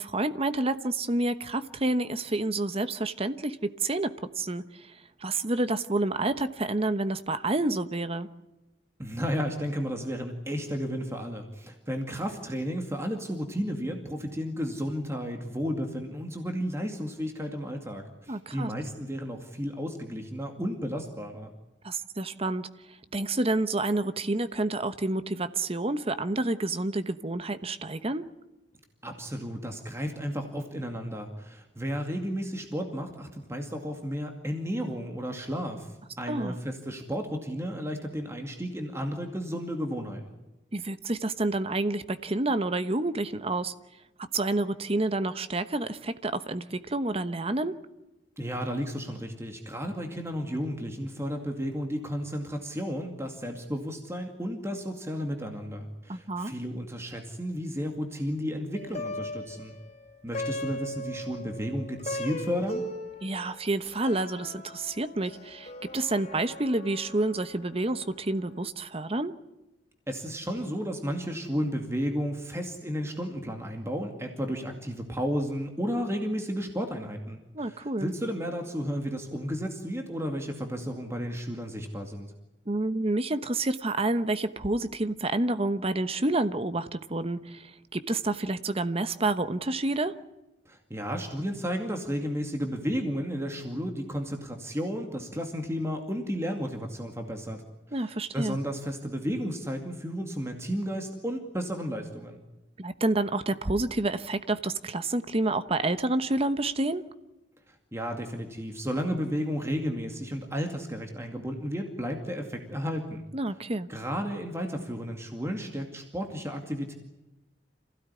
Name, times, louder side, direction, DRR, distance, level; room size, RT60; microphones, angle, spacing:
voice 1, 0.0-4.9 5.2-8.3 18.3-18.7 21.8-22.7 23.1-28.3 36.3-36.6 40.7-43.7 44.3-47.7 56.1-56.5 63.2-69.3 77.5-78.1 82.7-90.1 97.9-98.6 102.8-107.0 113.3-113.9, right 2 dB, 35° right, 12 dB, 1.1 m, -29 dB
voice 2, 9.0-21.5 29.0-40.4 48.4-59.7 60.2-62.8 70.1-82.3 90.7-97.6 97.9-102.4 107.9-113.2 113.9-116.9, equal, 15° right, 3 dB, 2.3 m, -33 dB
Plucked string instrument, 58.7-68.2, left 1 dB, 40° left, 3.5 m, -39 dB
27.5 x 16.5 x 9.7 m, 1.0 s
head